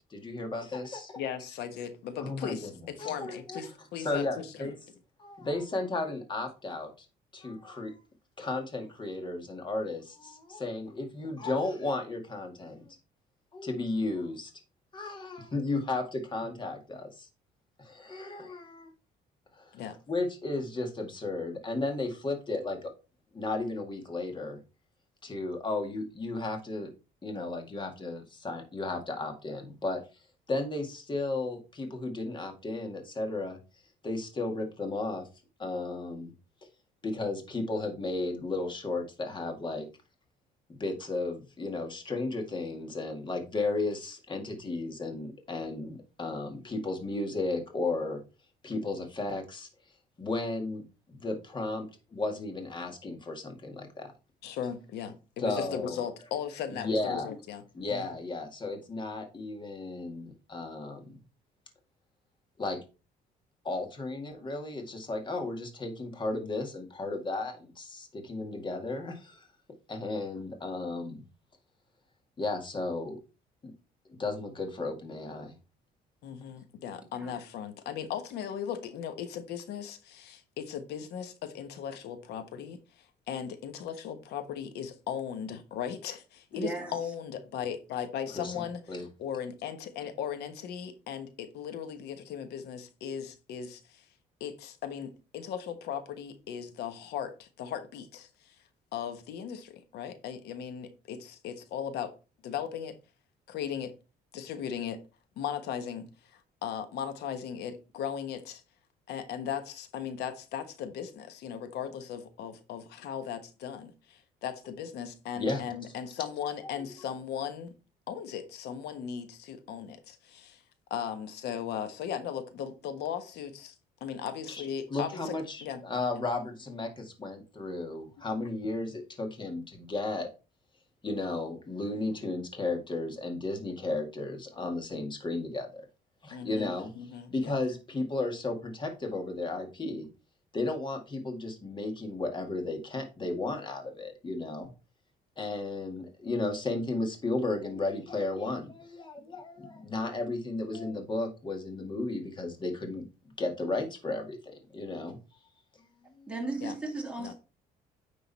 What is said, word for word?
Did you hear about this? Yes, I did. But, but oh please inform me. Please, please. So, uh, yes, please they, they sent out an opt-out to cre- content creators and artists saying, if you don't want your content to be used, you have to contact us. Yeah. Which is just absurd. And then they flipped it like not even a week later to, oh, you, you have to, you know, like you have to sign, you have to opt in. But then they still, people who didn't opt in, et cetera, they still ripped them off um, because people have made little shorts that have like bits of, you know, Stranger Things and like various entities and, and um, people's music or people's effects when the prompt wasn't even asking for something like that. Sure, yeah. It so, was just the result. All of a sudden that yeah, was the result, yeah. Yeah, yeah. So it's not even um, like altering it really. It's just like, oh, we're just taking part of this and part of that and sticking them together. and um, yeah, so it doesn't look good for OpenAI. Mm-hmm. Yeah, on that front. I mean, ultimately, look, you know, it's a business. It's a business of intellectual property, and intellectual property is owned, right? It yes. is owned by by, by someone or an ent or an entity, and it literally the entertainment business is is it's. I mean, intellectual property is the heart, the heartbeat of the industry, right? I, I mean, it's it's all about developing it, creating it, distributing it, monetizing, uh, monetizing it, growing it, and, and that's, I mean, that's that's the business, you know, regardless of, of, of how that's done, that's the business, and yeah. and and someone and someone owns it. Someone needs to own it. Um. So uh. So yeah. No. Look. The the lawsuits. I mean, obviously. Look obviously, how much yeah. uh, Robert Zemeckis went through. How many years it took him to get, you know, Looney Tunes characters and Disney characters on the same screen together, mm-hmm, you know, mm-hmm. because people are so protective over their I P. They don't want people just making whatever they can, they want out of it, you know, and, you know, same thing with Spielberg and Ready Player One. Not everything that was in the book was in the movie because they couldn't get the rights for everything, you know. Then this yeah. is, this is also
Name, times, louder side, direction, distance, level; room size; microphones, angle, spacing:
voice 1, 0.1-1.2 2.2-3.7 4.0-4.8 5.2-7.1 7.3-8.0 8.4-13.0 13.5-14.5 14.9-17.3 17.8-18.9 19.5-19.7 20.1-22.9 23.3-24.6 25.2-26.9 27.2-30.0 30.5-33.6 34.0-35.3 35.6-36.3 37.0-39.9 40.8-48.2 48.6-49.7 50.2-50.8 51.1-54.1 55.4-56.0 56.7-57.3 57.7-61.2 62.6-62.8 63.6-69.5 69.9-71.2 72.4-73.2 73.6-73.7 74.2-75.5 88.4-89.1 115.3-115.6 124.5-130.3 131.0-135.8 136.2-136.9 137.3-140.1 140.5-144.7 145.4-153.1 153.4-155.2 155.8-156.3, left 2 dB, 30° left, 2.0 m, -34 dB
voice 2, 1.2-4.7 19.7-20.0 54.4-58.1 76.2-88.8 89.2-94.1 94.4-98.5 98.9-102.1 102.4-103.0 103.5-103.9 104.3-105.0 105.4-108.6 109.1-117.7 118.1-120.6 120.9-123.7 124.0-125.8 126.1-126.2 136.3-137.5 156.6-156.7 157.2-157.3, left 8 dB, 75° left, 1.3 m, -37 dB
voice 3, 86.5-87.0 156.3-157.3, right 2 dB, 5° right, 2.3 m, -35 dB
9.6 x 3.8 x 4.1 m
cardioid pair, 110°, 17 cm